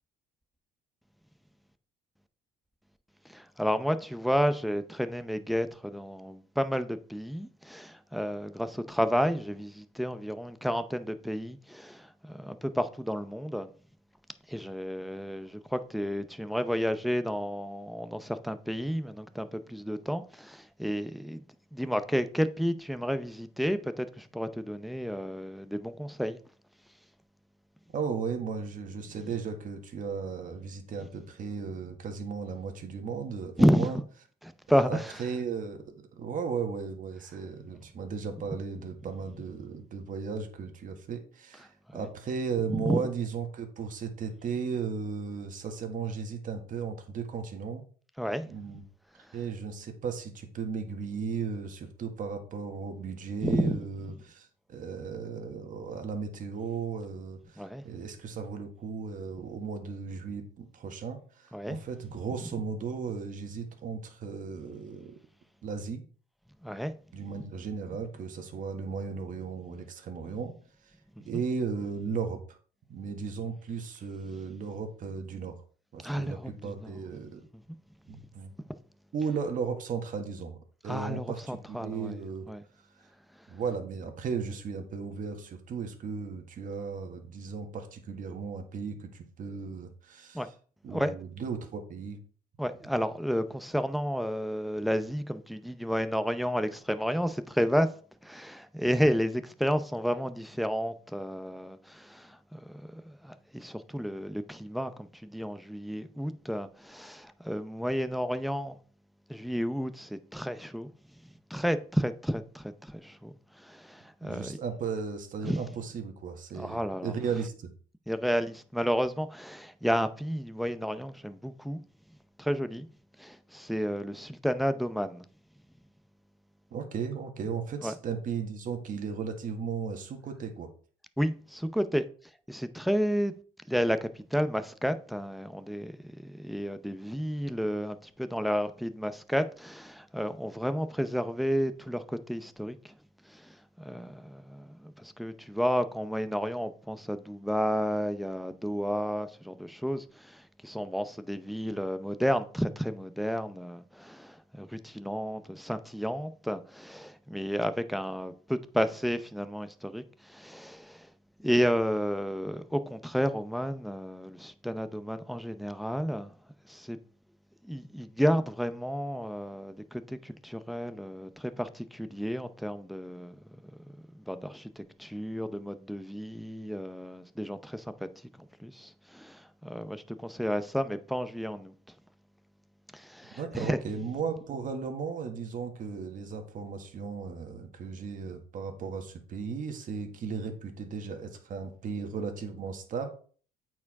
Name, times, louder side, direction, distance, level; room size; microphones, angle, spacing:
voice 1, 3.3-13.7 14.5-21.4 21.7-26.4 33.6-34.0 34.4-35.2 41.9-42.0 42.7-43.1 48.2-48.5 49.3-49.4 53.4-53.8 57.6-57.8 61.5-61.8 66.6-66.9 71.3-71.4 76.0-77.0 77.5-77.6 78.2-78.3 80.9-82.2 82.5-82.6 90.3-90.5 90.9-91.1 92.6-97.9 98.2-108.8 109.3-110.9 111.5-114.6 115.4-115.6 116.5-117.1 118.1-121.8 122.4-122.9 123.2-125.3 127.8-127.9 131.2-132.1 132.5-133.3 133.7-142.9 143.2-161.1 161.4-166.3 166.7-167.0 167.6-178.1 178.4-181.7 182.9-183.8, equal, ahead, 0.6 m, -31 dB
voice 2, 27.9-34.0 34.9-47.8 48.5-48.8 49.3-65.1 65.6-66.0 67.1-70.5 70.9-71.0 71.2-72.4 72.9-75.6 75.9-77.4 78.1-78.5 79.1-80.6 80.8-82.5 83.5-90.4 90.8-92.2 114.2-117.7 126.7-130.7 183.4-193.1, right 5 dB, 50° right, 1.6 m, -36 dB
8.4 x 4.7 x 4.7 m
cardioid pair, 110°, 17 cm